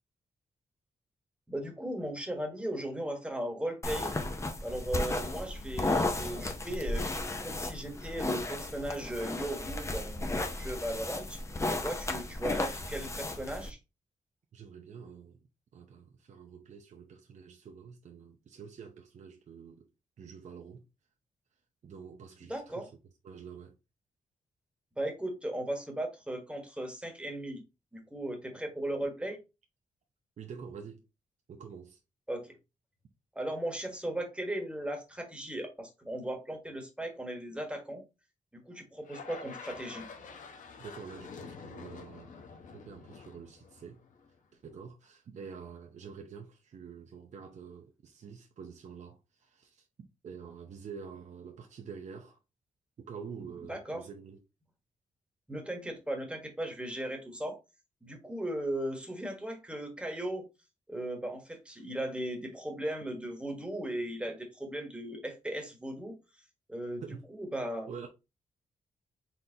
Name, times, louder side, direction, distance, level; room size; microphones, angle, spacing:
voice 1, 1.5-4.1 4.6-7.0 7.4-11.4 11.7-13.8 22.5-22.8 25.0-27.6 27.9-29.4 32.3-32.6 33.3-38.0 38.7-40.1 53.7-54.0 55.5-57.6 58.0-60.5 60.9-66.1 66.7-67.0 67.4-67.9, right 1 dB, 10° right, 1.3 m, -37 dB
sound 1, 3.8-13.7, left 2 dB, 20° left, 0.7 m, -34 dB
voice 2, 6.1-6.5 14.5-15.4 15.7-19.9 20.2-20.8 21.8-22.9 23.2-23.7 30.4-31.0 31.5-32.0 40.8-42.3 42.7-44.0 44.5-52.4 53.0-54.4 67.0-67.2 67.9-68.1, right 6 dB, 55° right, 0.7 m, -47 dB
sound 2, 39.1-44.4, left 5 dB, 65° left, 0.9 m, -48 dB
4.3 x 3.8 x 2.8 m
cardioid pair, 110°, 14 cm